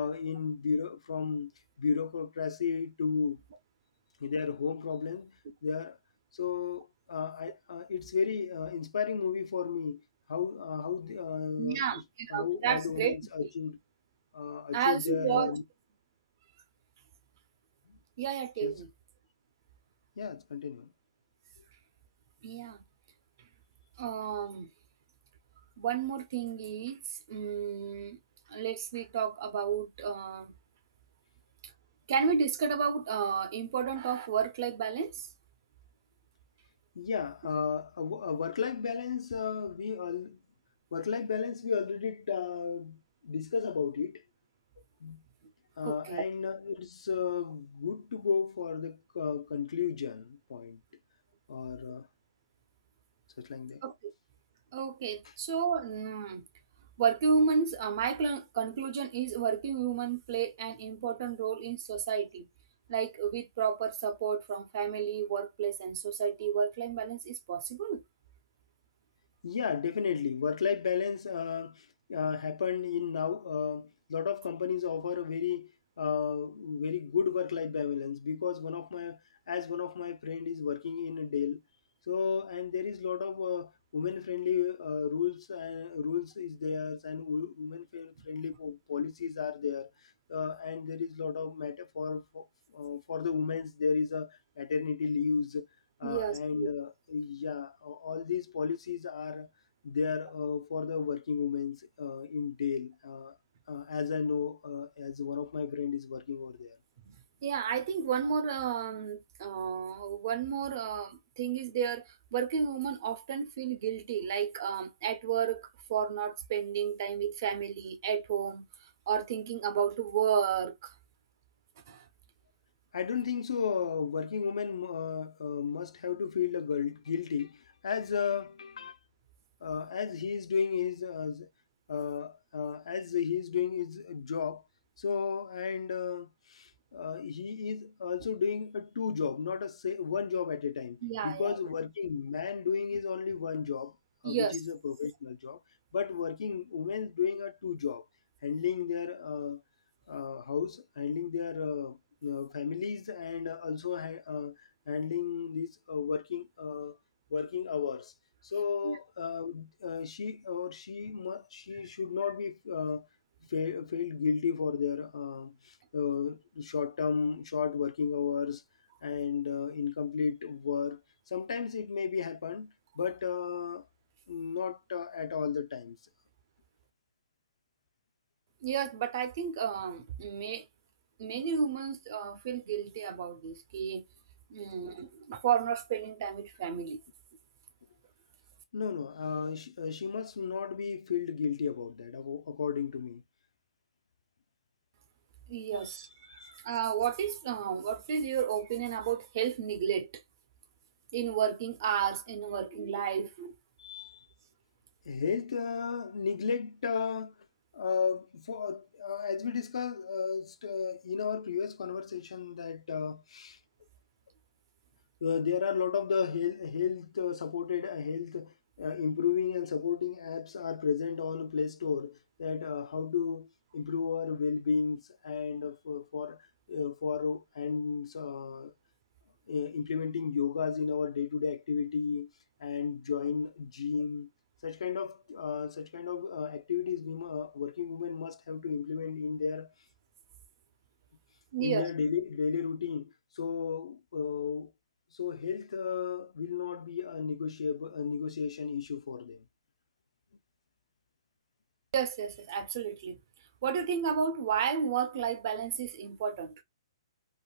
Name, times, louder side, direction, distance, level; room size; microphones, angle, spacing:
voice 1, 0.0-1.5 1.8-3.4 4.2-5.3 5.6-6.0 6.3-10.0 10.3-12.0 12.3-13.8 14.3-15.6 18.6-18.8 20.2-20.9 37.0-40.4 40.9-44.2 45.0-45.2 45.8-50.8 51.5-52.1 53.4-53.8 69.4-75.7 76.0-79.2 79.5-81.6 82.1-89.9 90.3-92.5 92.7-95.7 96.0-99.5 99.8-103.3 103.7-106.8 122.9-129.0 129.6-131.5 131.9-134.6 135.0-144.0 144.2-145.6 145.9-148.0 148.4-149.6 150.1-154.6 154.9-157.0 157.3-158.1 158.4-163.1 163.5-168.6 169.0-171.0 171.3-173.8 174.3-176.0 188.7-193.2 196.4-196.6 202.7-202.8 203.8-204.3 205.1-207.3 207.7-213.6 215.2-226.4 226.7-228.7 229.5-232.3 232.6-234.3 234.6-239.7 241.6-243.1 243.4-244.7 245.1-249.4, left 6 dB, 85° left, 0.3 m, -33 dB
voice 2, 11.6-13.2 14.7-15.5 18.2-18.9 22.4-22.8 24.0-24.7 25.8-27.0 27.3-28.2 28.5-30.5 32.1-35.3 45.8-46.2 53.8-54.1 54.7-56.4 57.0-62.5 62.9-68.0 88.2-88.3 96.0-96.7 107.1-107.2 107.4-118.7 119.1-120.9 121.9-122.0 141.0-141.6 144.2-144.6 158.8-159.0 178.6-180.6 181.2-184.0 184.5-187.0 195.5-200.1 201.1-203.6 241.5-241.9 251.9-253.2 253.6-256.5, right 7 dB, 35° right, 0.4 m, -32 dB
3.4 x 2.0 x 2.2 m
hypercardioid pair, 175°, 3 cm